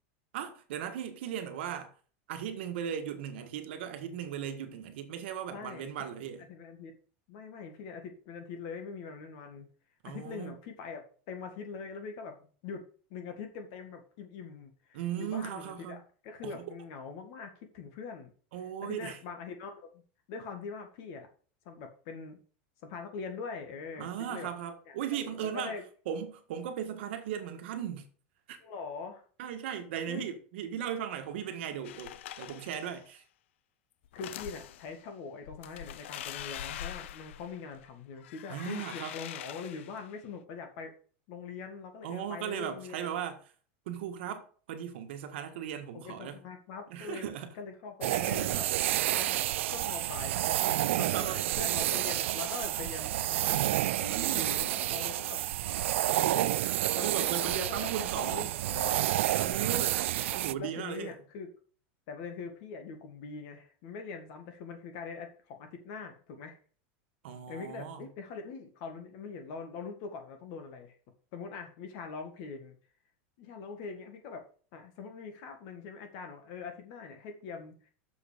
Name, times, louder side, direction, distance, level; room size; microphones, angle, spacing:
voice 1, 0.3-1.9 2.3-6.5 10.0-10.6 14.9-16.0 16.4-16.7 18.5-19.2 24.0-25.8 26.1-28.1 28.5-28.6 29.4-33.2 38.5-39.1 42.0-43.4 43.9-46.4 46.9-47.5 50.8-51.5 54.1-54.6 56.2-58.5 59.4-61.1 67.2-68.1, right 9 dB, 65° right, 1.5 m, -37 dB
voice 2, 5.5-6.1 6.5-6.9 7.3-9.7 10.0-12.8 13.1-16.0 16.2-18.3 18.8-19.9 20.3-21.3 21.7-22.4 22.8-24.5 24.9-25.8 28.6-29.2 30.1-30.3 30.7-30.9 34.1-40.9 41.3-43.1 45.9-47.2 47.6-48.7 49.1-55.4 56.2-56.4 57.0-59.2 59.5-59.9 60.6-61.5 62.1-66.6 67.5-70.9 71.3-72.7 73.4-74.4 74.7-77.9, left 5 dB, 40° left, 1.8 m, -43 dB
sound 1, 31.8-33.0 34.0-34.9 35.5-37.9 38.2-40.1, left 12 dB, 75° left, 0.5 m, -43 dB
sound 2, 48.0-60.5, right 14 dB, 85° right, 0.4 m, -30 dB
7.0 x 6.4 x 5.1 m
supercardioid pair, 180°, 7 cm